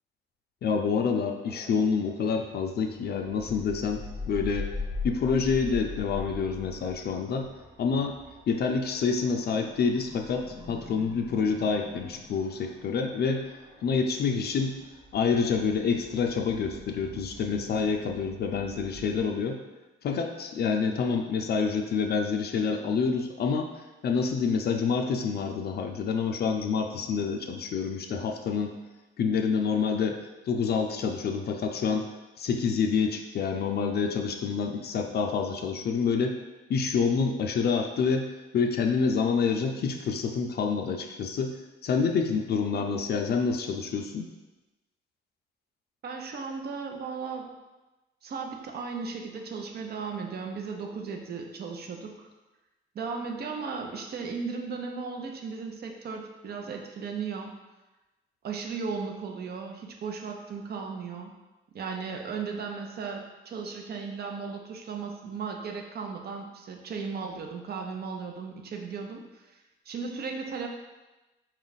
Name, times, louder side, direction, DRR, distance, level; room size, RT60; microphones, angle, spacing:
voice 1, 0.6-4.7 5.0-7.5 7.8-8.2 8.5-13.5 13.8-14.8 15.1-19.6 20.0-23.7 24.0-28.7 29.2-30.2 30.5-32.1 32.4-36.4 36.7-41.6 41.8-44.3, left 5 dB, 55° left, 4 dB, 0.4 m, -27 dB
sound 1, 1.4-19.2, left 2 dB, 5° right, 0.8 m, -42 dB
voice 2, 46.0-47.5 48.2-52.3 52.9-57.6 58.4-61.3 61.7-69.6 69.9-70.7, right 5 dB, 55° right, 3 dB, 0.6 m, -36 dB
4.3 x 2.4 x 3.9 m, 1.1 s
cardioid pair, 90°, 20 cm